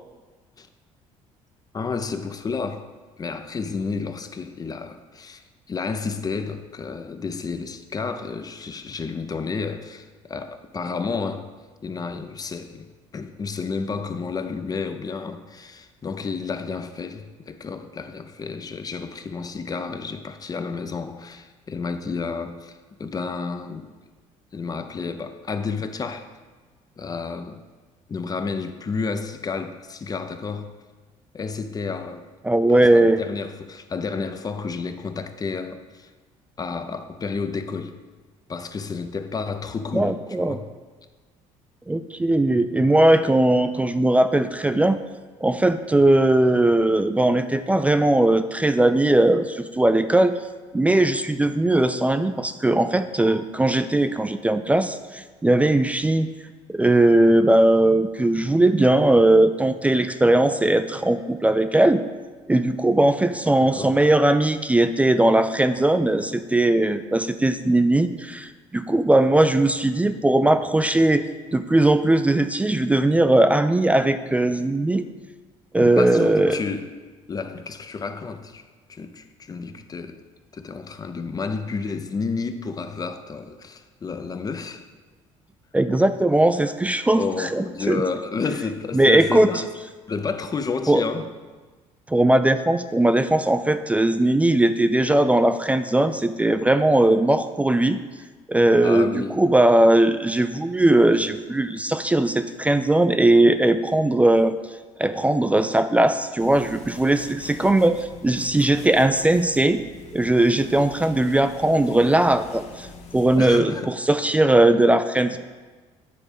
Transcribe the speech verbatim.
Ah, c'est pour cela. Mais après, Zini, lorsqu'il a, il a insisté donc, euh, d'essayer le cigare, euh, je, je- je lui donné. Euh, euh, apparemment, hein, il n'a, il ne sait, il ne sait même pas comment l'allumer ou bien. Donc, il n'a rien fait. D'accord? Il n'a rien fait. J'ai j'ai repris mon cigare et j'ai parti à la maison. Et il m'a dit, euh, ben, il m'a appelé, ben, Abdel Fattah, euh, ne me ramène plus un cigare, cigare, d'accord? Et c'était, euh, Ah je pense, la ouais, dernière fois, la dernière fois que je l'ai contacté euh, à, à- en période d'école. Parce que ce n'était pas trop cool, tu vois. d'accord. Ok. Et moi, quand, quand je me rappelle très bien, en fait, euh, ben, on n'était pas vraiment euh, très amis, euh, surtout à l'école, mais je suis devenu euh, son ami parce que, en fait, euh, quand j'étais quand j'étais en classe, il y avait une fille euh, ben, que je voulais bien euh, tenter l'expérience et être en couple avec elle. Et du coup, ben, en fait, son, son D'accord? meilleur ami qui était dans la friend zone, c'était ben, c'était Znini. Du coup, bah, moi, je me suis dit, pour m'approcher de plus en plus de cette fille, je vais devenir euh, ami avec euh, Znini. Mais pas sûr, mais Euh, tu... Là, mais qu'est-ce que tu racontes? Tu, tu, tu- tu me dis que tu étais en train de manipuler Nini pour avoir ta- la, la meuf? exactement, c'est ce que je suis en Oh train mon de te dire. Dieu, c'est Mais c'est- c'est pas, écoute, c'est pas trop gentil, pour, hein? pour ma défense, pour ma défense, en fait, euh, Znini, il était déjà dans la friend zone, c'était vraiment euh, mort pour lui. Euh, Ah du oui. coup, bah, j'ai voulu, euh, j'ai voulu le sortir de cette friend zone et, et prendre, euh, et prendre sa place. Tu vois, je, je voulais, c'est c'est comme si j'étais un sensei, je- j'étais en train de lui apprendre l'art pour ne, pour sortir euh, de la friend zone.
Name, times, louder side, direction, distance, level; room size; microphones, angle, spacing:
voice 1, 1.7-2.9 3.2-11.5 11.8-23.9 24.5-26.3 27.0-27.6 28.1-30.7 31.3-32.3 32.7-36.1 36.6-38.0 38.5-40.6 63.7-63.9 75.8-76.9 77.3-78.6 78.9-80.2 80.5-84.8 87.2-89.7 90.1-91.3 98.8-99.3 113.4-113.9, left 4 dB, 30° left, 0.6 m, -31 dB
voice 2, 32.4-33.2 39.9-40.6 41.9-45.0 45.4-50.4 50.7-56.3 56.7-62.0 62.5-71.2 71.5-75.0 75.7-76.6 85.7-88.0 88.9-89.5 90.9-91.0 92.1-98.0 98.5-104.6 105.0-109.8 110.1-112.9 113.1-113.7 114.1-115.4, right 1 dB, 10° right, 0.3 m, -19 dB
sound 1, 106.4-113.6, left 4 dB, 60° left, 0.9 m, -43 dB
9.4 x 3.6 x 5.1 m
supercardioid pair, 85°, 13 cm